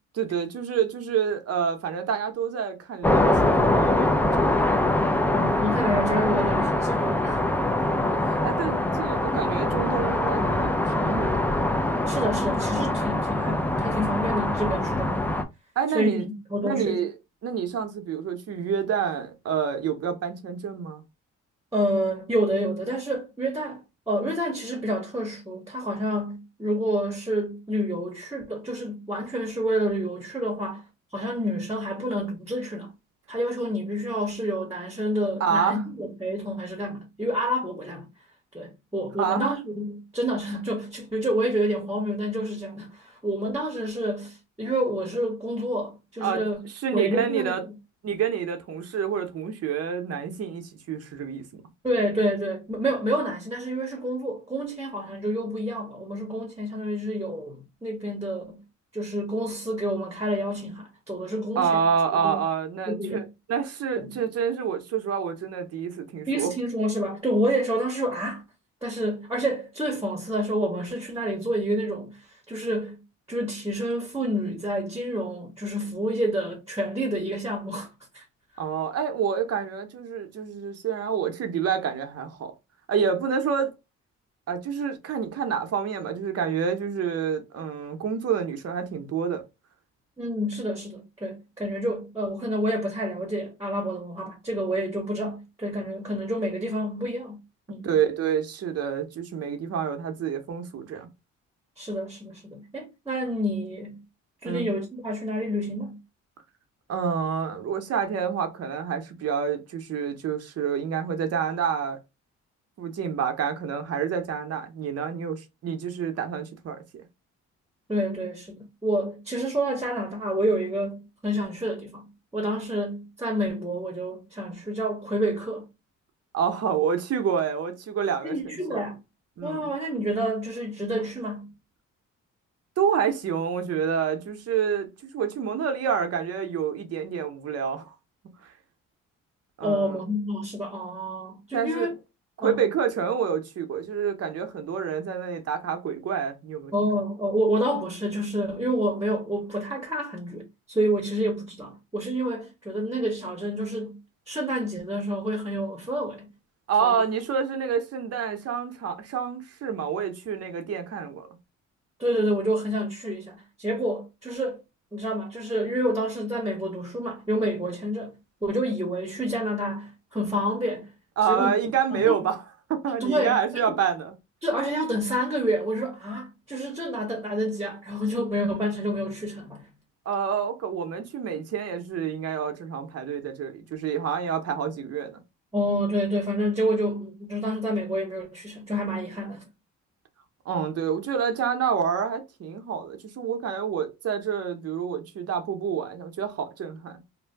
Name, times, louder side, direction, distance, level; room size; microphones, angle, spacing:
voice 1, 0.1-4.5 7.9-11.4 15.8-16.3 16.6-17.1 17.4-21.0 35.4-35.8 39.2-39.6 46.2-47.6 48.0-51.6 61.5-66.5 78.6-82.5 82.9-83.8 84.5-89.4 97.8-101.1 104.4-104.7 106.9-112.0 112.8-117.0 126.3-128.4 128.7-128.8 129.4-129.7 132.8-138.0 139.6-140.0 141.5-141.9 142.4-146.7 156.7-161.3 171.2-172.4 172.7-174.1 180.1-185.2 190.5-197.0, right 7 dB, 55° right, 0.8 m, -28 dB
sound 1, 3.0-15.4, left 1 dB, 5° left, 0.3 m, -24 dB
voice 2, 5.1-7.4 12.1-15.4 15.9-17.0 21.7-30.8 31.1-32.9 33.3-38.1 38.5-46.6 46.9-47.6 51.8-58.6 58.9-61.8 62.1-62.4 62.9-63.2 64.0-64.1 66.3-68.4 68.8-73.0 73.3-78.2 90.2-97.4 97.7-97.9 101.8-104.0 104.4-106.0 117.9-125.6 128.2-129.0 129.4-131.5 139.6-141.9 142.4-142.6 146.7-154.0 154.3-156.3 156.8-157.0 162.0-164.6 164.9-168.1 168.4-170.9 171.3-171.5 171.9-172.0 173.0-173.7 174.4-179.7 185.5-189.5, equal, 10° right, 1.0 m, -28 dB
2.6 x 2.2 x 3.3 m
cardioid pair, 90°, 30 cm